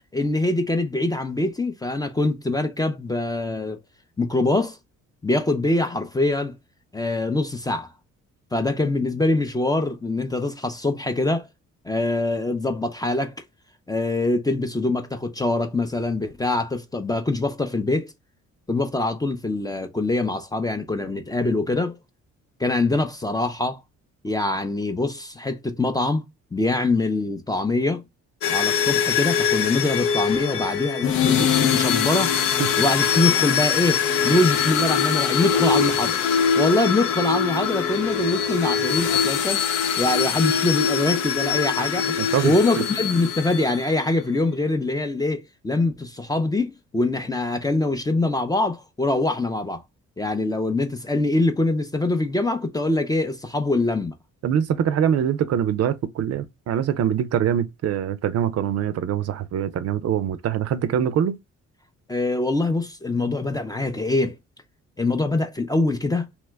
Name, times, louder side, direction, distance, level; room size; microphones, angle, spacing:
voice 1, 0.1-3.8 4.2-4.8 5.2-6.6 6.9-7.9 8.5-11.5 11.8-13.4 13.9-18.1 18.7-22.0 22.6-23.8 24.2-26.2 26.5-28.0 28.5-32.3 32.8-36.2 36.6-42.2 42.4-49.8 50.2-54.2 62.1-64.4 65.0-66.3, left 2 dB, 15° left, 0.4 m, -24 dB
sound 1, 28.4-44.0, left 7 dB, 80° left, 0.5 m, -23 dB
voice 2, 42.2-42.9 54.4-61.4, right 9 dB, 55° right, 0.4 m, -24 dB
2.9 x 2.1 x 3.3 m
cardioid pair, 90°, 30 cm